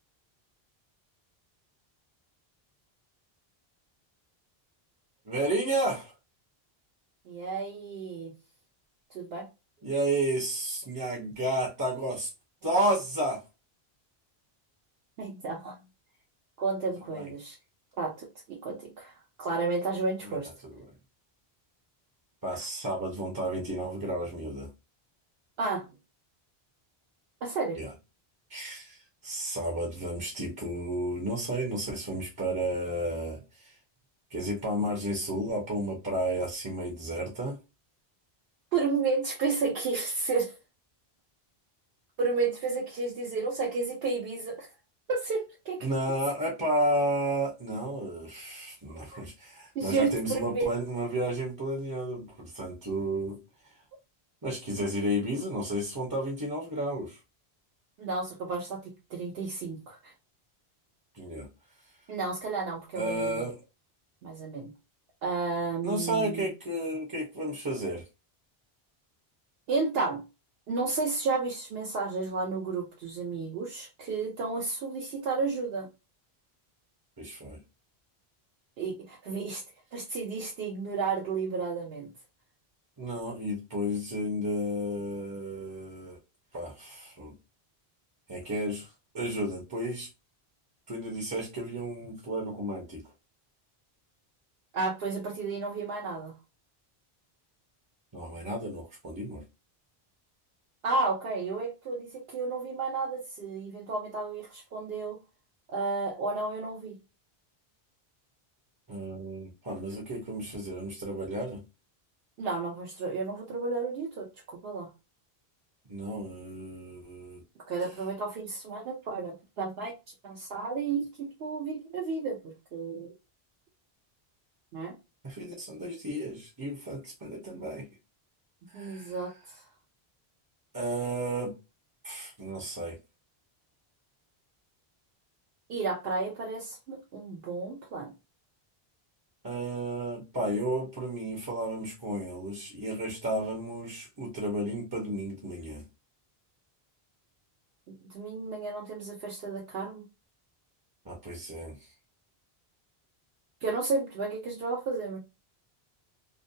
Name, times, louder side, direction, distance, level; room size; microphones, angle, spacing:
voice 1, 5.2-6.1 9.8-12.3 12.6-13.4 17.1-17.3 20.2-20.4 22.4-24.7 27.7-27.9 28.5-33.8 34.3-37.6 45.8-53.4 53.6-53.8 54.4-57.2 61.1-61.5 62.9-63.5 65.8-68.0 77.2-77.6 83.0-86.2 86.5-87.4 88.3-90.1 90.9-93.0 98.1-99.4 108.9-111.6 115.9-117.4 125.2-127.8 128.7-129.2 130.7-131.5 132.0-133.0 139.4-145.8 151.0-151.9, right 1 dB, 25° right, 0.5 m, -32 dB
voice 2, 7.3-8.3 9.1-9.5 15.2-15.8 16.6-17.6 18.0-20.5 25.6-25.9 27.4-27.8 38.7-40.5 42.2-44.7 45.1-45.9 49.1-49.2 49.7-50.7 58.0-60.1 62.1-63.5 64.2-64.7 65.2-66.5 69.7-70.2 70.7-75.9 78.8-79.6 79.9-82.1 94.7-96.4 100.8-105.2 105.7-107.0 112.4-114.9 117.7-119.9 120.2-123.1 124.7-124.9 128.7-129.6 135.7-138.1 147.9-150.0 153.6-155.2, right 4 dB, 75° right, 0.8 m, -32 dB
2.4 x 2.1 x 2.5 m
omnidirectional pair, 1.1 m